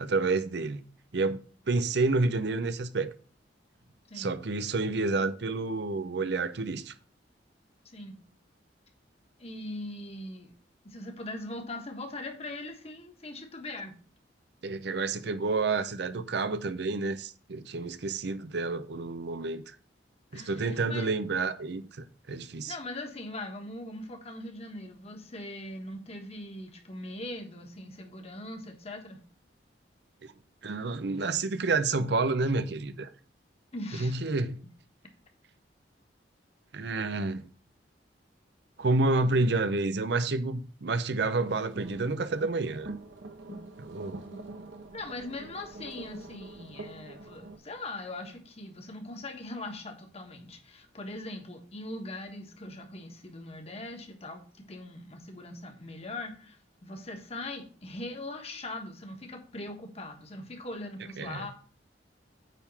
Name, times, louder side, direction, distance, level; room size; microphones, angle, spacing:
voice 1, 0.0-0.9 1.1-1.4 1.7-3.1 4.1-6.9 14.6-19.7 20.3-22.7 30.2-30.3 30.6-33.1 34.0-34.6 36.7-37.4 38.8-42.9 43.9-44.2 61.2-61.4, right 3 dB, 65° right, 0.6 m, -29 dB
voice 2, 7.8-8.2 9.4-10.5 10.8-14.0 20.3-21.1 22.7-29.2 33.7-34.2 43.5-43.6 44.3-44.4 44.9-61.5, left 2 dB, 35° left, 1.4 m, -41 dB
sound 1, 41.3-47.6, right 3 dB, 80° right, 1.0 m, -45 dB
9.2 x 3.7 x 5.5 m
head